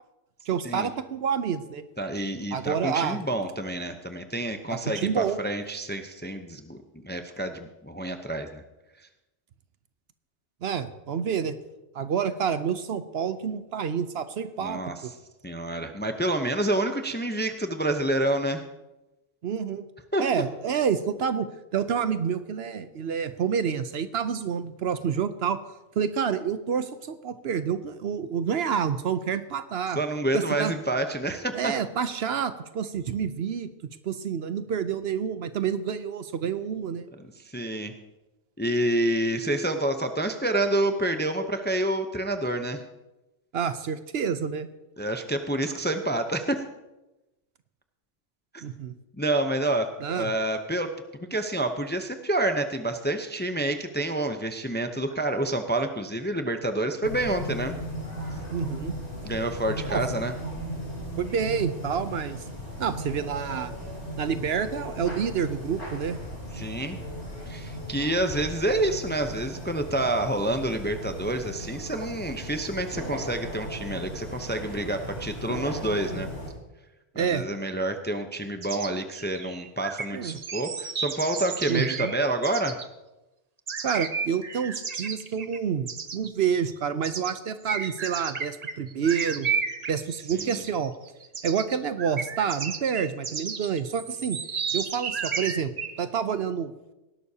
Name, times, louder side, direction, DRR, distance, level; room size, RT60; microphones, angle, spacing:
voice 1, 0.5-1.8 2.5-3.2 4.7-5.4 10.6-11.6 11.9-15.1 19.4-19.8 20.2-25.6 26.0-30.0 30.3-30.7 31.5-33.7 34.0-37.1 43.5-44.7 48.6-48.9 50.0-50.3 58.5-58.9 59.9-60.0 61.2-62.4 62.8-63.7 64.2-66.2 77.1-77.4 80.1-80.4 81.7-82.1 83.8-89.5 89.9-90.9 91.4-94.4 94.7-95.7 96.0-96.7, right 7 dB, 65° right, 11 dB, 0.9 m, -28 dB
voice 2, 2.0-6.8 7.0-8.6 14.6-14.9 15.4-18.6 20.1-20.3 29.9-31.7 37.2-37.3 37.5-37.9 38.6-42.8 45.0-46.6 48.5-48.6 49.2-50.9 51.3-57.7 59.2-60.3 66.5-67.0 67.5-76.3 77.1-82.8 90.3-90.6, right 1 dB, 10° left, 6 dB, 0.5 m, -28 dB
sound 1, 57.0-76.5, equal, 75° left, 4.2 m, -37 dB
sound 2, 78.6-82.8 83.7-85.6 85.9-86.3 87.0-87.3 87.7-96.0, right 6 dB, 40° right, 0.7 m, -33 dB
18.5 x 11.5 x 2.8 m, 1.0 s
omnidirectional pair, 1.2 m